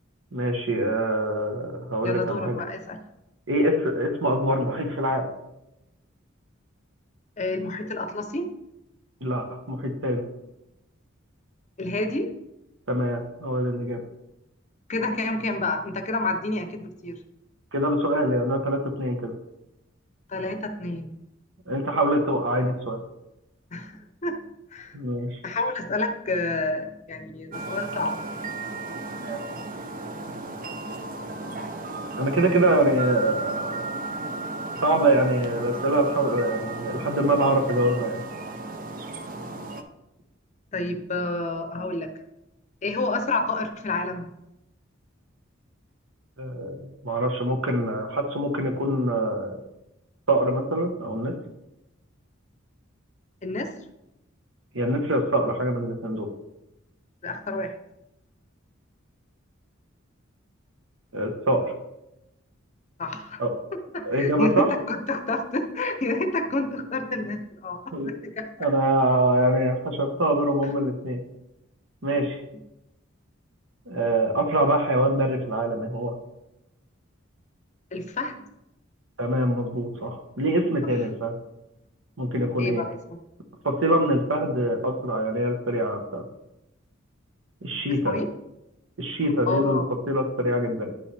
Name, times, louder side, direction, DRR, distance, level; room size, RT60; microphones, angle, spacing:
voice 1, 0.3-2.6 3.5-5.2 9.2-10.2 12.9-14.0 17.7-19.3 21.7-23.0 24.9-25.4 29.2-29.4 32.2-33.9 34.8-38.2 46.4-49.6 50.3-51.4 54.7-56.3 61.1-61.6 63.4-63.5 64.0-64.7 67.9-68.1 68.6-71.2 72.0-72.4 73.9-76.1 79.2-81.4 82.2-82.8 83.6-86.2 87.6-88.1 89.0-89.8 90.1-90.9, right 1 dB, 70° right, 4 dB, 1.2 m, -24 dB
voice 2, 2.0-3.0 7.4-8.5 11.8-12.3 14.9-17.2 20.3-21.1 23.7-24.4 24.7-25.0 25.4-28.1 40.7-42.1 42.8-44.3 53.4-53.7 57.2-57.7 63.0-63.4 63.9-68.7 77.9-78.4 82.6-83.2 87.9-88.3 89.5-89.9, left 2 dB, 35° left, 8 dB, 0.7 m, -29 dB
sound 1, 27.5-39.8, right 2 dB, 45° right, 0.6 m, -34 dB
10.0 x 5.5 x 3.3 m, 0.90 s
head